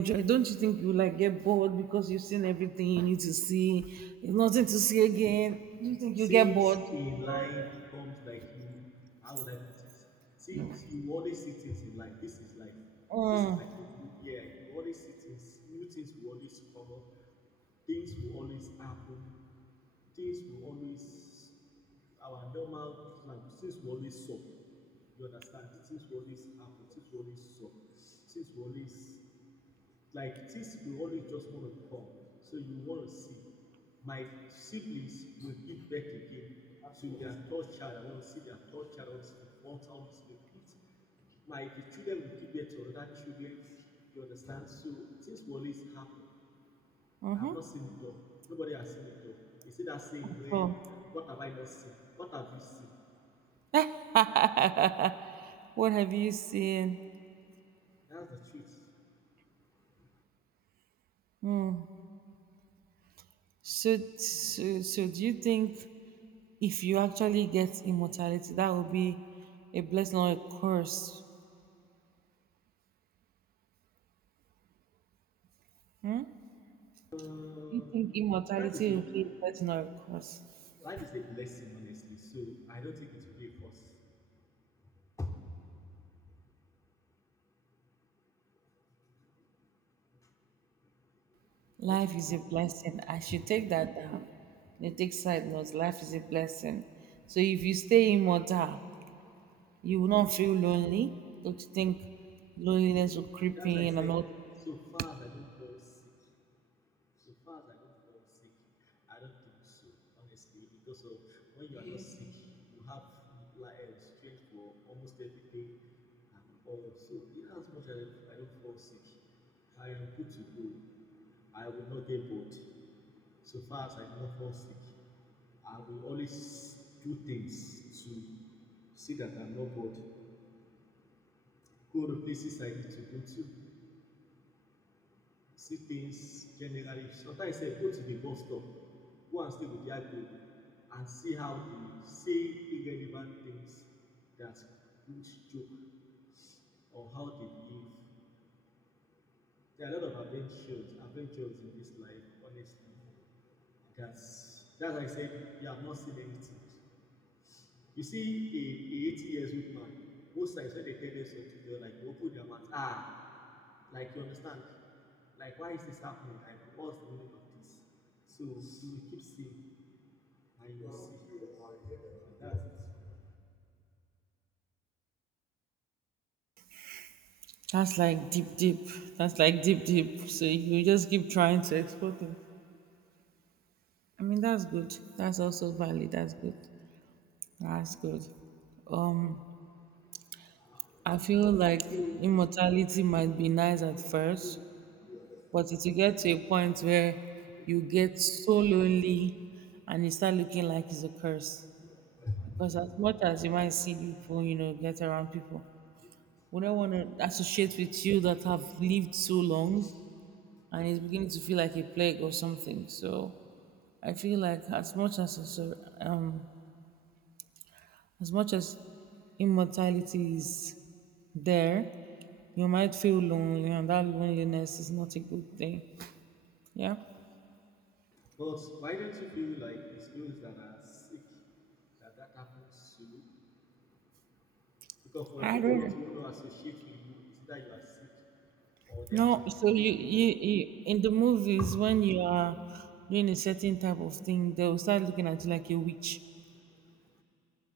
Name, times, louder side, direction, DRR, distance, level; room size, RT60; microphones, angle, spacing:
voice 1, 0.0-6.8 7.3-7.7 10.5-10.8 13.1-13.6 47.2-47.6 50.5-50.7 53.7-57.0 61.4-61.9 63.6-65.8 66.6-69.2 69.7-71.2 76.0-76.3 77.7-80.4 91.8-94.3 94.8-96.8 97.3-98.8 99.8-101.1 101.4-102.0 102.6-104.2 176.7-177.1 177.7-182.4 184.2-186.5 187.6-188.3 188.9-189.4 191.0-191.8 192.2-194.5 195.5-197.2 197.7-199.3 199.9-201.6 202.6-205.6 206.5-209.9 210.7-213.3 214.0-216.4 218.2-218.7 219.4-220.7 221.3-221.9 222.6-226.1 226.8-227.0 235.4-235.9 239.1-246.2, right 11 dB, 60° right, 12 dB, 0.9 m, -29 dB
voice 2, 6.2-7.7 7.9-8.8 9.2-9.7 10.5-12.7 13.3-15.0 15.3-15.4 15.7-17.0 17.9-19.3 20.2-21.0 22.2-23.0 23.2-24.4 25.2-26.7 27.1-27.7 28.3-28.9 30.1-32.1 32.5-33.4 34.0-36.4 36.8-39.3 39.6-40.1 41.5-43.6 44.1-46.1 47.3-48.2 48.5-49.4 49.8-50.7 51.1-52.9 58.1-58.6 77.1-78.2 78.5-79.1 80.8-83.1 83.4-83.7 85.2-85.3 91.9-92.4 103.6-104.2 104.7-105.8 107.5-107.8 109.1-109.3 110.5-111.2 111.6-112.3 112.7-113.0 113.6-113.9 114.2-115.7 116.7-118.9 119.8-120.8 121.5-122.6 123.5-124.6 125.6-126.7 127.0-128.3 129.0-130.0 131.9-133.5 135.6-138.6 139.3-140.3 140.9-141.9 142.3-143.6 144.4-144.5 145.1-145.7 146.4-146.5 146.9-147.8 149.8-152.6 154.0-156.4 157.5-157.6 158.0-159.9 160.3-163.1 163.9-164.6 165.4-167.3 167.5-167.6 168.4-169.5 170.6-172.6 190.7-190.8 191.2-191.3 191.9-192.2 194.0-194.1 194.4-194.6 195.0-195.4 197.6-197.9 201.8-202.8 203.2-203.4 209.8-209.9 228.4-230.8 231.1-231.2 232.0-232.5 232.7-233.2 235.1-237.2 237.5-237.8 238.9-239.3 239.8-240.2 241.6-241.8, left 2 dB, 20° left, 2 dB, 3.0 m, -43 dB
29.5 x 21.5 x 7.8 m, 2.8 s
cardioid pair, 110°, 17 cm